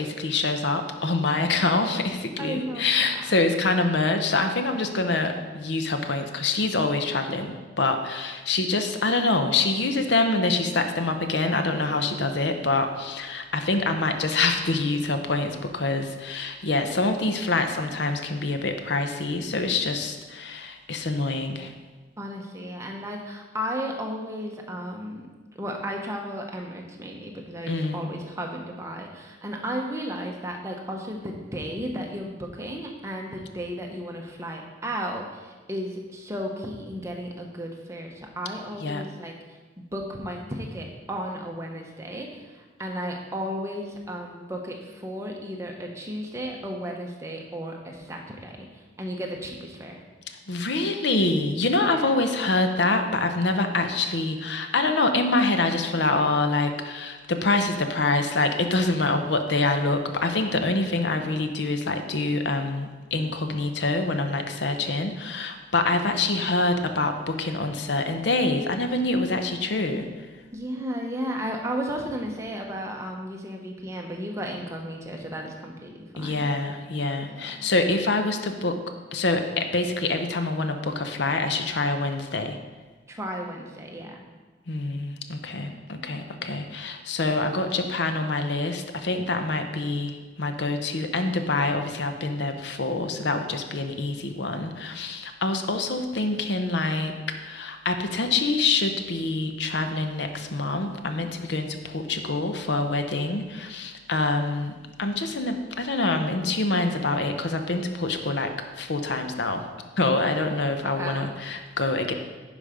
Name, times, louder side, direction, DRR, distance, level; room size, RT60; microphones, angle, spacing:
voice 1, 0.0-21.7 27.7-28.0 38.8-39.0 50.3-70.1 76.2-78.8 79.1-82.6 84.7-104.7 105.0-109.6 110.0-112.1, left 3 dB, 70° left, 7 dB, 0.7 m, -25 dB
voice 2, 2.4-2.8 3.1-3.3 22.2-25.3 25.5-39.3 39.9-50.0 51.8-52.1 70.5-76.5 77.3-77.7 83.1-84.2 111.0-111.3, equal, 15° right, 1 dB, 1.0 m, -34 dB
10.0 x 5.0 x 5.1 m, 1.3 s
head